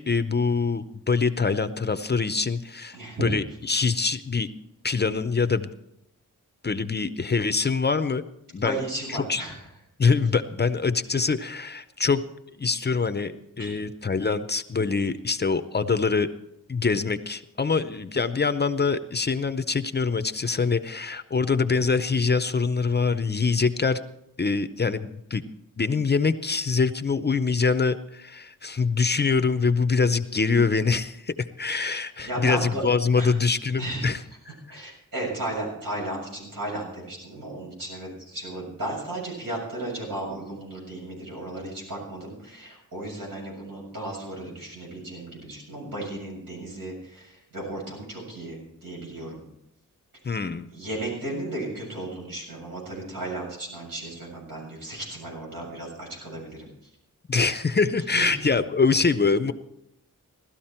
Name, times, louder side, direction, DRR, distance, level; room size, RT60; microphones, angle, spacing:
voice 1, 0.0-4.5 4.8-5.7 6.6-8.3 8.5-8.8 9.1-9.4 10.0-12.2 12.6-16.3 16.7-24.0 24.4-25.4 25.8-34.2 50.2-50.7 57.3-59.5, left 4 dB, 30° left, 11 dB, 0.6 m, -24 dB
voice 2, 2.9-3.3 8.6-9.5 13.6-13.8 32.2-32.8 33.2-33.3 33.8-34.2 34.7-49.4 50.3-56.7 58.1-58.3, right 1 dB, 80° right, -3 dB, 7.1 m, -34 dB
17.0 x 13.0 x 4.4 m, 0.83 s
wide cardioid pair, 125°, 33 cm